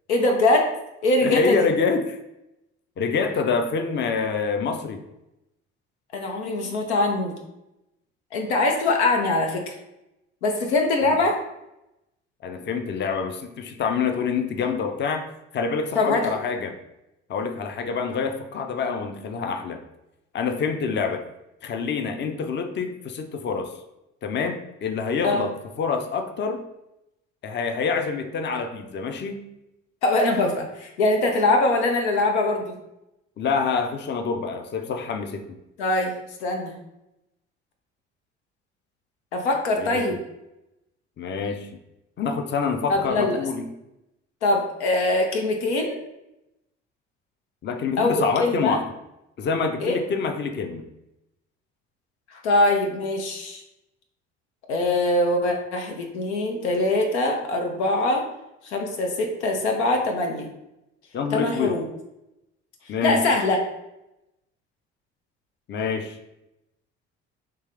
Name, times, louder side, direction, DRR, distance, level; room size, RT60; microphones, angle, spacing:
voice 1, 0.1-0.7 1.0-1.6 6.1-7.3 8.3-9.7 10.4-11.4 15.9-16.3 25.2-25.5 30.0-32.8 35.8-36.8 39.3-40.2 42.9-43.4 44.4-46.0 48.0-48.1 48.4-48.8 49.8-50.0 52.3-53.6 54.7-58.2 58.6-60.5 61.3-61.9 63.0-63.6, left 2 dB, 85° left, 2 dB, 0.6 m, -22 dB
voice 2, 1.2-2.2 3.0-5.0 11.0-11.2 12.4-15.3 15.5-16.8 17.3-19.8 20.3-21.2 21.6-23.7 24.2-26.7 27.4-29.4 33.4-35.4 39.8-40.0 41.2-41.7 42.2-43.7 47.6-48.9 49.4-50.8 61.1-61.8 62.9-63.3 65.7-66.2, left 5 dB, 35° left, 6 dB, 0.5 m, -26 dB
3.4 x 2.8 x 3.3 m, 0.89 s
hypercardioid pair, 55°, 33 cm